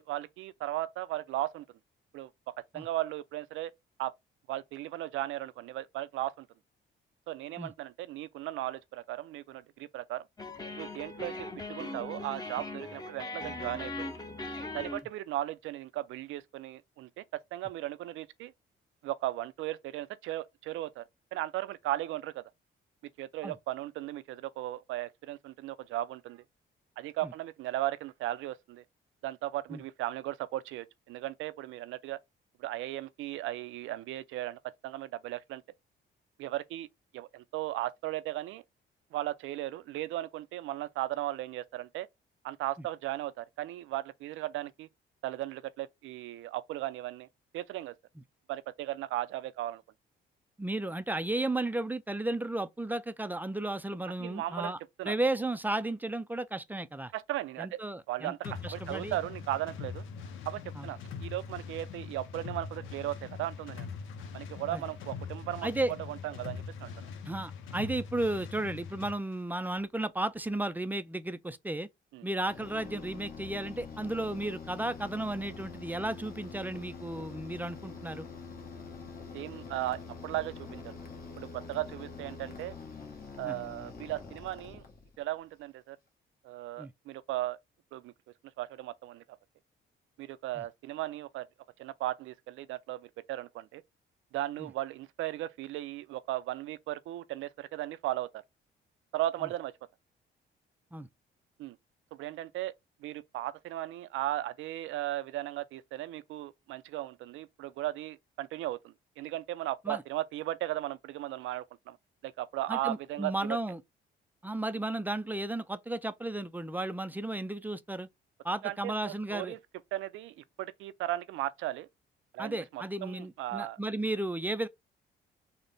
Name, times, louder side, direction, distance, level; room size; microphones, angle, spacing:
voice 1, 0.0-1.7 2.1-2.3 2.7-3.7 4.0-4.1 4.5-6.5 7.3-10.2 10.8-11.3 11.7-14.1 14.7-17.2 17.5-18.5 19.0-21.0 21.3-22.4 23.2-26.4 27.0-28.8 29.2-32.2 32.6-35.6 36.4-36.9 37.1-38.6 39.1-42.1 42.4-44.9 45.2-47.3 47.5-47.9 48.5-49.8 54.2-54.7 55.0-55.1 57.1-57.8 58.1-60.0 60.5-63.9 64.3-65.7 66.1-66.9 72.1-72.3 79.3-80.9 81.4-82.7 83.4-84.8 85.2-86.0 86.4-87.6 87.9-88.1 88.6-89.2 90.2-91.5 91.8-93.8 94.3-98.4 99.1-99.7 101.6-101.8 102.2-102.7 103.0-112.0 112.2-113.6 118.6-119.6 119.9-121.9 122.3-123.8, right 15 dB, 85° right, 0.4 m, -36 dB
sound 1, 10.4-15.0, left 2 dB, 20° left, 0.8 m, -40 dB
voice 2, 50.6-54.8 55.1-57.1 57.6-59.2 60.8-60.9 64.7-64.8 65.6-65.9 67.3-71.9 72.2-78.3 83.4-83.6 86.8-86.9 90.6-90.7 94.6-94.7 100.9-101.1 109.9-110.0 112.7-113.8 114.4-118.1 118.4-119.6 122.4-124.7, right 1 dB, 10° right, 0.3 m, -34 dB
sound 2, 58.4-69.2, left 6 dB, 80° left, 0.6 m, -42 dB
sound 3, 72.5-85.3, left 5 dB, 50° left, 1.2 m, -45 dB
3.9 x 2.1 x 3.4 m
cardioid pair, 90°, 20 cm